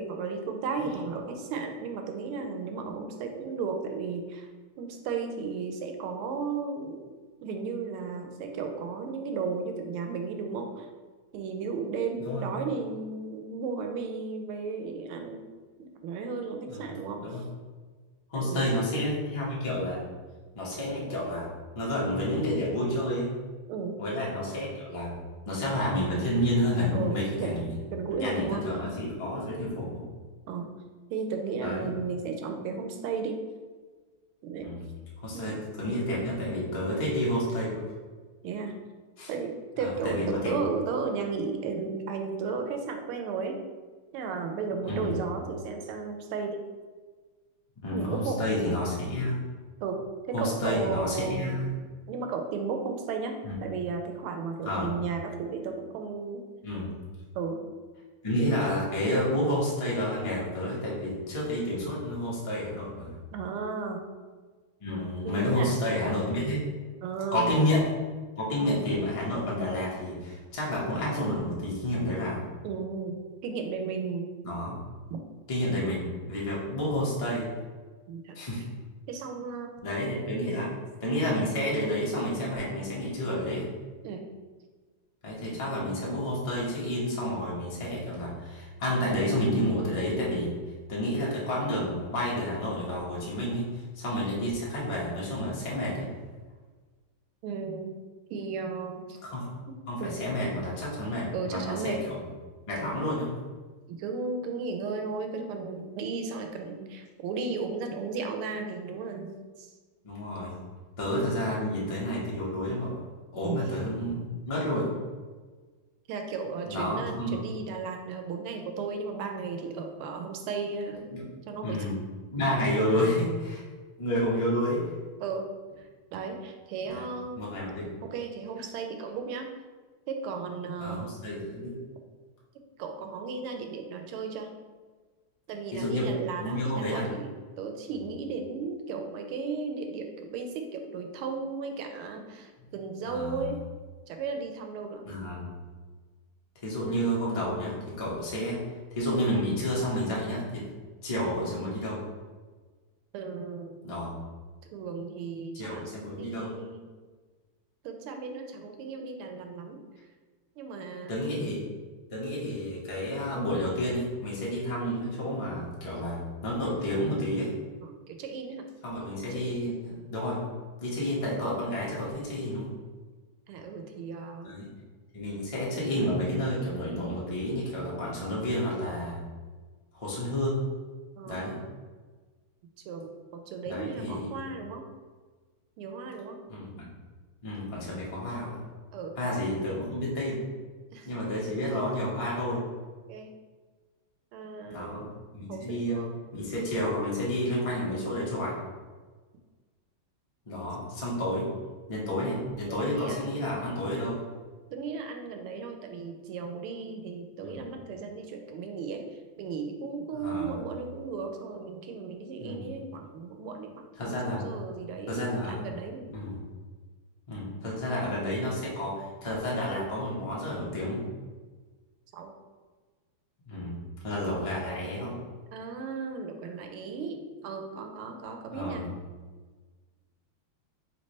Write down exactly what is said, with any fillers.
hoặc là đi công tác thì thường là ở khách sạn, nhưng mà tôi nghĩ là nếu mà ở homestay cũng được, tại vì homestay thì sẽ có, hình như là sẽ kiểu có những cái đồ như kiểu nhà mình đi đúng không, thì ví dụ Đúng đêm rồi, đói đúng rồi, thì mua gói mì về ăn, nói hơn là khách sạn đúng không. đúng rồi. Homestay nó sẽ theo cái kiểu là nó sẽ kiểu là nó gần với những địa điểm vui chơi ấy. Ừ. Với lại nó sẽ kiểu là nó sẽ hòa mình với thiên nhiên hơn là Ừ, mấy cái nhà gần nghỉ. gần gũi Nhà hơn nghỉ đúng thường thường không. nó chỉ có ở dưới thành phố. Ờ, thì tôi nghĩ là Đấy. mình mình sẽ chọn một cái homestay đi. Ừ. Đấy. Homestay tôi nghĩ là đẹp nhất, tại vì tớ thích đi homestay luôn. Thế à, tại tại À, tại kiểu vì tớ nó tớ đẹp. ở tớ ở nhà nghỉ, ừ, anh tớ ở khách sạn quen rồi ấy, nên là bây giờ muốn đổi Ừ. gió thì sẽ sang homestay đi. Ừ. Ừ, book hộ. Homestay thì nó sẽ Ừ, thế cậu homestay thì nó sẽ cậu nhưng mà cậu tìm book homestay nhá, ừ. tại vì à, cái khoản mà kiểu tìm À, nhà các thứ thì tớ cũng không. ừ. Ừ. Tôi nghĩ là cái uh, book homestay đó là nghề của tớ đấy, tại vì trước đi tìm suốt homestay ở Hà Nội mà. À, Ừ. kinh Mấy cái nghiệm nhỉ. homestay ở Hà Nội biết hết, có kinh À. nghiệm có kinh nghiệm tìm ở Hà Nội hoặc Đà Lạt thì chắc là cũng áp dụng được một tí kinh nghiệm đấy vào. Ừ. Kinh nghiệm để mình. Đó, kinh nghiệm thầy mình vì việc book homestay. Thế xong uh, Đấy, tôi nghĩ là tôi nghĩ là mình sẽ đến đấy xong mình sẽ về, mình sẽ nghỉ trưa ở đấy. ừ. Đấy thì chắc là mình sẽ book homestay check in xong rồi mình sẽ kiểu là ăn tại đấy xong mình đi ngủ tại đấy, tại vì tôi nghĩ là cái quãng đường bay từ Hà Nội vào Hồ Chí Minh ý, xong mình lại đi xe khách về, nói chung là sẽ mệt đấy. Ừ. Thì uh, Không, không phải sẽ mệt mà là chắc chắn mệt, ừ, chắc mà nó chắn sẽ mệt. kiểu mệt lắm luôn đấy. Thì cứ cứ nghỉ ngơi thôi, cứ còn đi xong rồi cần uống đi uống dần uống dẹo ra thì đúng là. Đúng rồi, tớ thật ra nhìn tới này thì yếu đuối lắm rồi, ốm là tớ ngất rồi. Thế là kiểu uh, chuyến Đó. uh, chuyến đi Đà Lạt uh, bốn ngày của tôi, nhưng mà ba ngày thì ở uh, homestay uh, cho nó Ừ. hồi sức. Ba ngày yếu đuối, người cũng yếu đuối. Ừ, đấy. Thế Đấy, uh, một ngày một đêm. ok, thế homestay thì cậu book nhá. Thế còn Ở uh, homestay thì thế cậu có nghĩ ra địa điểm nào chơi chưa? Tại vì ví là dụ đi như Đà Lạt á, như đi hôm Hà đấy Nội là thì tớ chỉ nghĩ đến kiểu mấy cái địa điểm kiểu basic, kiểu đồi thông với cả vườn dâu à, ấy, chả biết là đi thăm đâu nữa. à, thí dụ như hôm đầu nhá thì cậu sẽ, thí dụ như mình nghỉ trưa xong mình dậy nhá thì chiều cậu sẽ muốn đi đâu? Ừ, Đó, thường thì chiều cậu chắc sẽ muốn đi đi, đâu? tớ chả biết, nó chẳng có kinh nghiệm đi Đà Lạt lắm, nhưng mà Tớ nghĩ thì tớ nghĩ thì cái à, buổi đầu tiên ý, mình sẽ đi thăm những cái chỗ mà kiểu là nó nổi tiếng một tí ấy. ờ, kiểu check in hả? Xong rồi mình sẽ đi, đúng rồi, đi check in, tại cậu là con gái chắc cậu thích check in đúng không? À ừ thì uh, Đấy. Thì mình sẽ check in ở mấy cái nơi kiểu nổi nổi một tí như kiểu là quảng trường Lâm Viên hoặc là Hồ Xuân Hương. Đấy. uh, trường ở trường đấy Đấy thì là có thì hoa đúng không, nhiều hoa đúng không. ừ, ừ, quảng trường này có hoa không? Ừ. Hoa gì tớ cũng không biết tên, nhưng mà tớ chỉ biết nó nhiều hoa thôi. Ok. À, Đó, mình Hồ sẽ Xuân đi, Hương. mình sẽ chiều và mình sẽ đi loanh quanh ở mấy chỗ đấy chụp ảnh. Đó, xong tối, đến tối này đến tối thì Tối cậu à? sẽ nghĩ là ăn tối ở đâu? Tôi nghĩ là ăn gần đấy thôi, tại vì chiều đi thì tôi nghĩ là mất thời gian di chuyển, kiểu mình nghỉ ấy, mình nghỉ cũng cũng muộn À, muộn thì cũng được, xong rồi mình khi mà mình đi check in ấy, ừ. khoảng muộn muộn thì khoảng Thật tầm ra sáu là giờ gì đấy thật ra thì ăn là gần đấy. ừ. Ừ. Thật ra là ở gần đấy nó sẽ có, thật ra Đà Lạt có một món rất là nổi tiếng. Sáu. Ừ. Là lẩu gà lá é không? À, lẩu gần đấy. Ờ, có có có có biết Ờ. nha.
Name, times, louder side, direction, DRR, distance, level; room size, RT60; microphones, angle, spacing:
voice 1, 0.0-4.5 4.8-7.1 7.4-10.9 11.3-15.5 15.8-17.4 18.3-18.7 23.7-24.0 26.9-27.5 27.9-28.6 30.5-30.8 31.1-33.4 34.4-34.7 35.3-35.6 38.4-38.8 39.3-43.6 44.1-46.6 47.9-48.4 49.8-51.7 52.1-56.4 57.3-57.6 63.3-64.1 65.2-65.7 67.0-67.5 68.5-68.8 72.6-74.3 75.1-75.2 78.1-78.4 79.1-79.7 80.4-80.6 84.0-84.2 85.4-85.6 97.4-97.9 98.3-99.2 100.0-100.2 101.3-102.0 103.9-109.7 113.4-113.6 116.1-121.1 121.5-121.8 125.2-125.5 125.8-127.4 128.0-129.5 130.1-131.1 132.8-134.5 135.5-143.6 144.1-145.0 153.1-153.7 154.7-156.9 157.8-159.8 160.6-161.1 167.8-168.6 169.0-169.6 173.5-174.5 181.2-181.7 182.8-184.8 185.8-186.4 188.9-189.2 190.9-191.1 193.1-193.3 194.3-195.2 195.5-196.2 202.1-203.4 204.7-216.1 222.1-222.3 225.5-228.9, right 5 dB, 90° right, 4 dB, 1.5 m, -35 dB
voice 2, 18.3-20.0 20.5-21.5 21.7-23.3 24.0-25.1 25.5-27.6 28.2-30.0 31.6-31.9 34.6-34.8 35.2-37.8 39.2-39.3 39.8-40.5 44.9-45.2 47.8-49.4 50.3-51.7 53.4-53.6 54.7-54.9 56.6-56.9 58.2-63.1 64.8-66.6 67.3-67.8 68.4-72.4 74.4-74.8 75.5-77.5 78.3-78.6 79.8-80.7 81.0-83.7 85.2-90.5 90.9-96.1 99.2-99.5 99.9-102.0 102.7-103.3 110.0-110.6 111.0-112.9 113.3-115.0 116.6-117.3 121.1-121.2 121.6-122.0 122.3-123.6 124.0-124.9 126.9-127.0 127.3-127.9 130.8-131.7 135.7-136.1 136.4-137.1 143.0-143.4 145.0-145.4 146.6-148.6 148.9-150.7 151.0-152.0 153.8-154.1 155.5-156.5 161.1-161.6 162.1-167.6 168.8-170.4 170.8-172.7 174.4-174.7 175.1-179.2 179.9-180.6 181.3-181.6 183.6-184.5 186.5-186.7 187.4-188.6 189.2-190.4 191.1-192.6 194.7-195.1 195.3-196.0 196.3-198.6 200.5-201.5 201.9-204.2 207.4-207.6 210.2-210.6 212.4-212.7 214.0-214.5 215.1-215.6 216.1-216.4 217.3-221.0 223.5-223.8 224.0-225.1 228.5-228.9, left 1 dB, 35° left, -5 dB, 0.5 m, -30 dB
3.4 x 3.3 x 4.1 m, 1.4 s
omnidirectional pair, 2.3 m